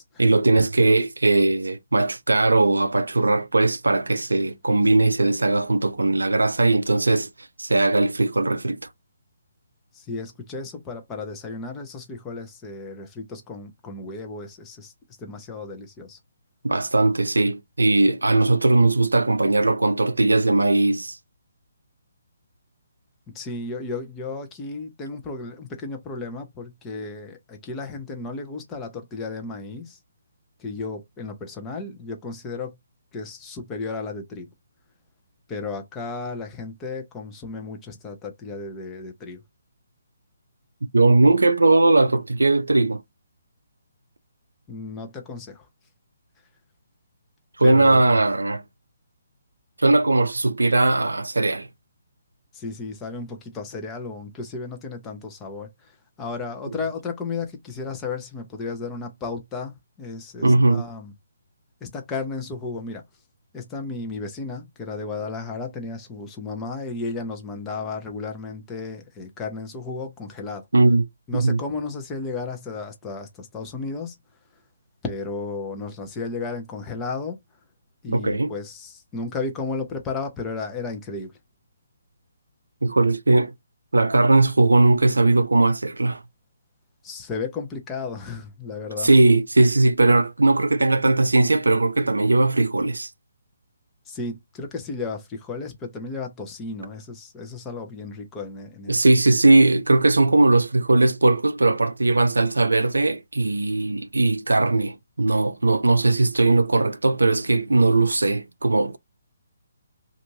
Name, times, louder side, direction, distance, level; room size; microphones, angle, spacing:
voice 1, 0.2-7.3 7.6-8.8 16.6-21.2 40.9-43.0 47.6-48.6 49.8-51.7 60.4-60.8 70.7-71.1 71.3-71.6 78.1-78.5 82.8-83.5 83.9-86.2 89.0-93.1 98.9-109.0, right 2 dB, 80° right, 0.4 m, -19 dB
voice 2, 9.9-14.9 15.2-16.2 23.3-30.0 30.6-32.8 33.1-34.5 35.5-39.4 44.7-45.7 47.6-48.2 52.5-55.9 56.2-61.1 61.8-63.0 63.5-70.6 71.3-74.2 75.0-77.4 78.0-81.3 87.0-89.1 94.1-99.0, left 3 dB, 15° left, 0.7 m, -34 dB
2.5 x 2.5 x 3.0 m
figure-of-eight pair, 140°, 0 cm